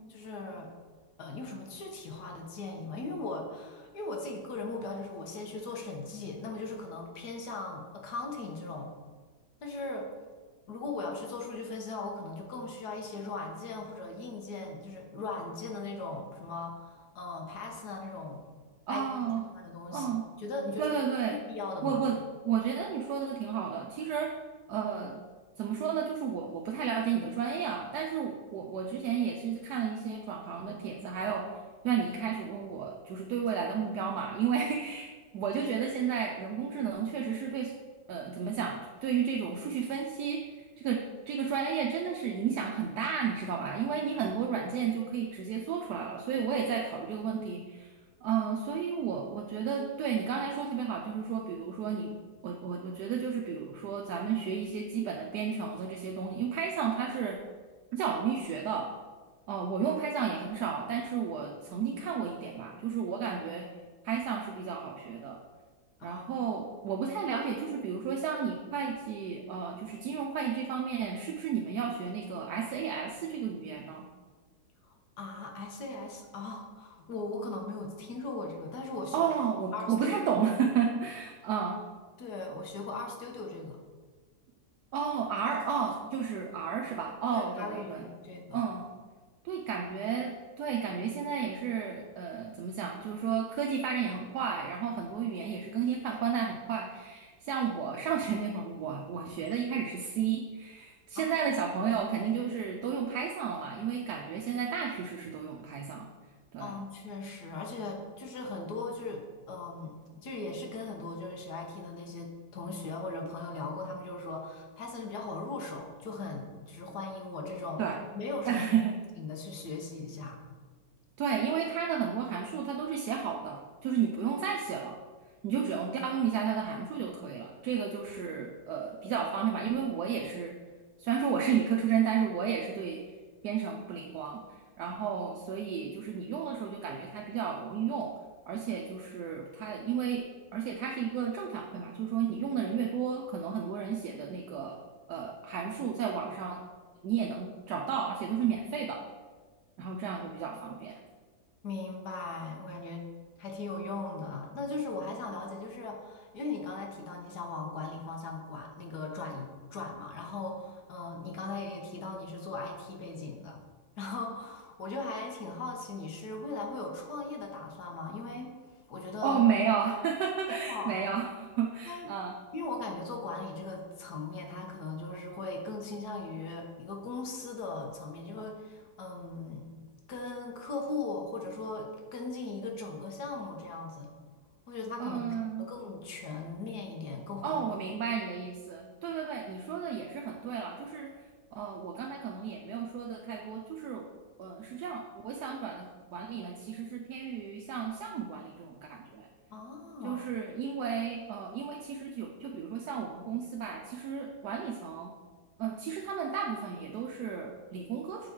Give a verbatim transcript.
就是呃，你有什么具体化的建议吗？因为我因为我自己个人目标就是我先去做审计，那么就是可能偏向 accounting 这种，但是如果我要去做数据分析的话，我可能就更需要一些软件或者硬件，就是软件的那种什么嗯 Python 啊那种 I T 相哦，关的东西。你觉得你觉得对对对，必要的我吗？我我觉得你说的挺好的。其实，呃，怎么说呢？就是我我不太了解你的专业啊，但是我我之前也是看了一些转行的帖子，还有像你一开始问我就是对未来的目标嘛，因为我就觉得现在人工智能确实是对呃怎么讲，对于这种数据分析这个这个专业真的是影响很大，你知道吧？因为你很多软件就可以直接做出来了，所以我也在考虑这个问题。嗯，所以我我觉得对你刚才说特别好，就是说，比如说你，我我我觉得就是比如说咱们学一些基本的编程的这些东西，因为 Python 它是比较容易学的。呃，我用 Python 也很少，但是我曾经看过一点吧，就是我感觉 Python 是比较好学的。然后我不太了解，就是比如说像你会计，呃，就是金融会计这方面，是不是你们要学那个 S A S 这个语言呢？啊，S A S 啊，我我可能没有听说过这个，但是我学过 哦，我 R 我不太 Studio，懂。嗯。对，我学过 R Studio 这个，哦，R 哦，就是 R 是吧？对哦，对，R 对对，语这个。嗯，对，感觉对，感觉现在也是呃，怎么讲？就是说科技发展也很快，然后很多语言也是更新换换代很快。像我上学那会儿，我我学的一开始是 C，现在的小朋友肯定就是都用 Python 了嘛，因为感觉现在大趋势是都用 Python。对。嗯，确实，而且就是很多就是，嗯，就是也是跟很多就是学 I T 的那些同学或者朋友聊过，他们就是说 Python 比较好入手，就很就是欢迎我这种对。没有什么背景的去学习一下。对，因为它的很多函数它都是写好的，就是你不用再写了，你就只用调用一下它的函数就可以了。这个就是呃比较方便吧，因为我也是，虽然说我是理科出身，但是我也是对编程不灵光，然后所以就是你用的时候就感觉它比较容易用，而且就是它因为而且它是一个正反馈嘛，就是说你用的人越多，可能很多人写的那个呃函数在网上你也能找到，而且都是免费的，然后这样就比较方便。明白，我感觉还挺有用的。那就是我还想了解，就是因为你刚才提到你想往管理方向管那个转转嘛，然后嗯、呃你刚才也提到你是做 I T 背景的，然后我就还挺好奇你是未来会有创业的打算吗？因为我觉哦，得没有，没有。嗯。因为我感觉做管理这个层面，它可能就是会更倾向于一个公司的层面，就是嗯，跟客户或者说跟进一个整个项目这样子。我觉得它可能看得嗯。更全面一点，更宏。哦，我明白你的意思。对对对，你说的也是很对了。就是呃，我刚才可能也没有说的太多，就是呃是这样，我想转的管理呢，其实是偏于像项目管理这种感觉。就哦，是因为呃，因为其实就就比如说像我们公司吧，其实管理层，呃，其实他们大部分也都是理工科出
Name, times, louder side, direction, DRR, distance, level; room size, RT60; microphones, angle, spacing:
voice 1, 0.1-0.7 1.2-9.0 9.6-10.1 10.7-18.5 18.9-21.0 21.3-22.0 66.0-66.6 74.8-79.3 79.7-80.1 82.2-83.8 87.3-88.7 101.2-101.4 106.6-117.8 118.1-118.7 119.2-120.4 150.5-150.6 151.6-153.1 153.4-163.6 164.0-168.6 168.9-169.4 170.7-171.0 171.9-172.1 172.5-179.7 180.1-184.1 184.7-187.6 199.5-200.2, left 3 dB, 75° left, 2 dB, 1.6 m, -39 dB
voice 2, 18.9-19.4 19.9-20.2 20.8-21.4 21.8-22.2 22.4-24.3 24.7-25.2 25.6-37.7 38.1-47.9 48.2-52.1 52.4-57.4 57.9-58.9 59.5-63.7 64.0-65.4 66.0-74.0 79.1-81.8 84.9-88.0 88.5-88.9 89.4-106.1 106.5-106.7 117.8-118.0 118.5-118.9 121.2-125.0 125.4-130.5 131.0-133.0 133.4-138.1 138.5-140.3 140.5-144.8 145.1-146.6 147.0-149.0 149.8-151.0 169.2-172.3 185.0-185.7 187.4-191.1 191.5-194.1 194.4-195.9 196.1-199.3 200.0-205.1 205.6-208.3, right 7 dB, 80° right, 1 dB, 1.2 m, -32 dB
7.7 x 3.8 x 4.5 m, 1.4 s
omnidirectional pair, 1.7 m